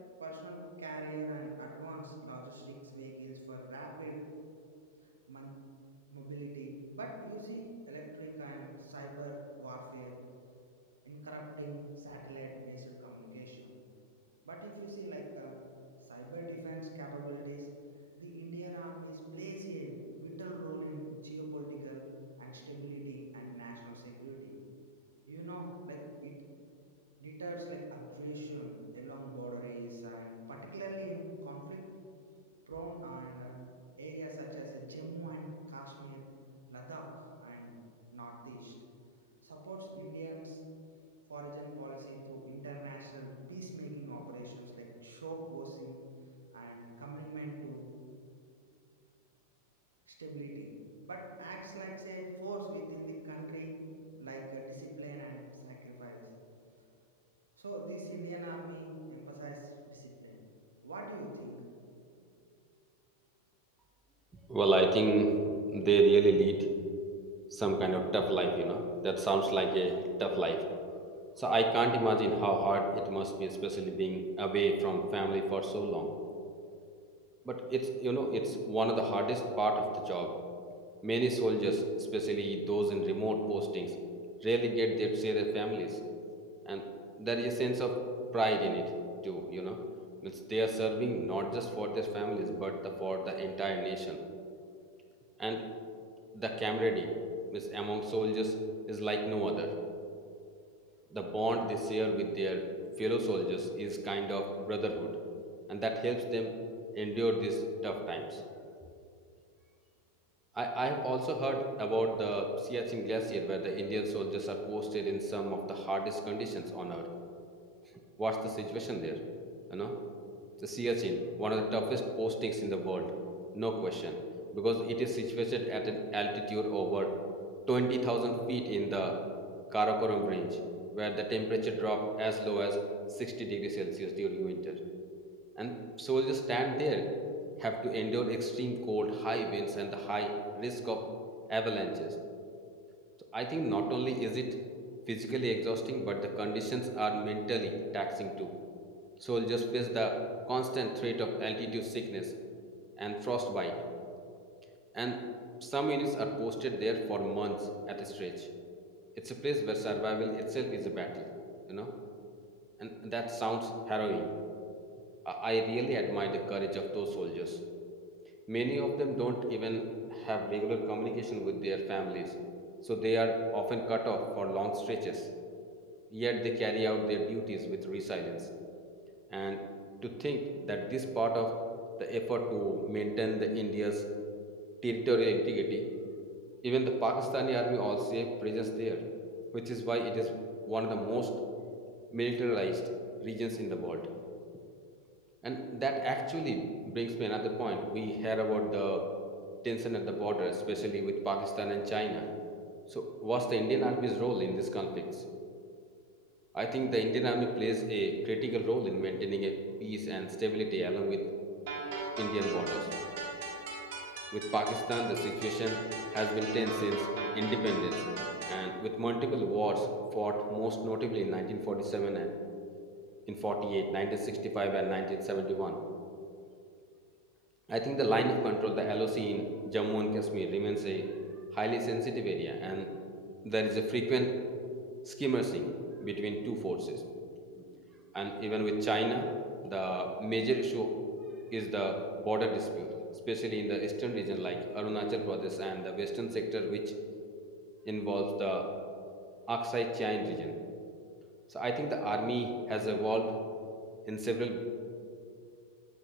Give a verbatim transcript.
personal carrier and advanced logistics vehicles for rapid mon- mobility, but using electric and cyber warfare, encrypting satellite based communication. But if you see like uh, cyber defense capabilities, the Indian armies plays a vital role in geopolitical and stability and national security. You know, like it deters like aggression along boundaries and particularly in conflict prone and uh, areas such as Jammu and Kashmir, Ladakh and Northeast. Supports Indians foreign policy through international peacemaking operations like show posing and commitment to stability, but acts like say force within the country like uh, discipline and sacrifice. So this Indian army emphasizes discipline. What do you think? Well, I think they really lead some kind of tough life, you know. That sounds like a tough life. So I can't imagine how hard it must be, especially being away from family for so long. But it's, you know, it's one of the hardest part of the job. Many soldiers, especially those in remote postings, rarely get there to see their families. And there is a sense of pride in it too, you know. Means they are serving not just for their families, but the, for the entire nation. And the camaraderie means among soldiers is like no other. The bond they share with their fellow soldiers is kind of brotherhood, and that helps them endure these tough times. I, I've also heard about the Siachen Glacier where the Indian soldiers are posted in some of the hardest conditions on earth. What's the situation there? You know, the Siachen, one of the toughest postings in the world, no question, because it is situated at an altitude over twenty thousand feet in the Karakoram range, where the temperature drops as low as sixty degrees Celsius during winter. And soldiers stand there, have to endure extreme cold, high winds, and the high risk of avalanches. So I think not only is it physically exhausting, but the conditions are mentally taxing too. Soldiers face the constant threat of altitude sickness and frostbite, and some units are posted there for months at a stretch. It's a place where survival itself is a battle, you know, and that sounds harrowing. I I really admire the courage of those soldiers. Many of them don't even have regular communication with their families, so they are often cut off for long stretches. Yet they carry out their duties with resilience. And to think that this part of the effort to maintain the India's territorial integrity, even the Pakistani army also have presence there, which is why it is one of the most militarized regions in the world. And that actually brings me another point. We hear about the tension at the border, especially with Pakistan and China. So, what's the Indian Army's role in these conflicts? I think the Indian Army plays a critical role in maintaining a peace and stability along with Indian borders. With Pakistan, the situation has been tense since independence, and with multiple wars fought most notably in nineteen forty-seven and in forty-eight, nineteen sixty-five, and nineteen seventy-one. I think the line of control, the L O C in Jammu and Kashmir, remains a highly sensitive area, and there is a frequent skirmishing between two forces. And even with China, the major issue is the border dispute, especially in the eastern region like Arunachal Pradesh and the western sector, which involves the Aksai Chian region. So I think the army has evolved in several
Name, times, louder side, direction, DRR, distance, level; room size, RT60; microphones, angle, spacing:
voice 1, 0.2-4.2 5.3-5.6 6.1-10.2 11.0-13.7 14.4-15.6 16.0-17.7 18.2-22.1 22.4-24.5 25.3-26.4 27.2-31.8 32.7-33.6 34.0-36.3 36.7-37.7 38.1-38.7 39.4-40.6 41.3-46.0 46.5-47.9 50.1-50.7 51.0-56.3 57.6-60.4 60.8-61.6, right 2 dB, 70° right, 2 dB, 0.9 m, -44 dB
voice 2, 64.5-65.3 65.7-66.7 67.5-70.7 71.4-76.1 77.4-80.3 81.0-84.0 84.4-86.0 86.7-86.9 87.2-88.0 88.3-88.9 89.2-89.8 90.2-94.2 95.4-95.6 96.3-97.1 97.5-98.6 98.9-99.8 101.1-102.7 103.0-105.1 105.7-106.5 106.9-108.4 110.5-117.1 117.9-119.2 119.7-120.0 120.6-123.1 123.5-124.2 124.5-127.2 127.7-129.2 129.7-130.6 130.9-132.8 133.1-134.8 135.6-137.1 137.6-141.1 141.5-142.2 143.3-144.5 145.1-148.5 149.2-152.4 153.0-153.8 154.9-155.2 155.6-158.5 159.2-161.3 161.7-161.9 162.8-164.3 165.3-167.6 168.5-172.3 172.8-175.3 176.1-178.5 179.3-179.6 180.0-181.6 182.0-184.1 184.8-185.9 186.6-189.1 189.5-190.3 190.7-191.3 192.1-192.8 193.2-194.1 195.4-199.1 199.6-202.3 202.9-205.2 206.5-211.3 212.2-212.9 214.3-215.9 216.1-217.1 217.3-218.1 218.4-222.3 223.3-225.8 227.7-231.2 231.5-232.9 233.4-234.4 235.1-235.7 236.0-237.0 237.5-237.6 238.1-239.3 239.6-241.0 241.5-242.9 243.3-246.9 247.9-248.7 249.5-250.6 251.5-253.4 254.1-254.6, right 2 dB, 15° right, 3 dB, 0.7 m, -32 dB
sound 1, 211.7-218.7, right 3 dB, 50° right, 1.4 m, -39 dB
8.1 x 6.9 x 2.9 m, 2.4 s
figure-of-eight pair, 90°, 0 cm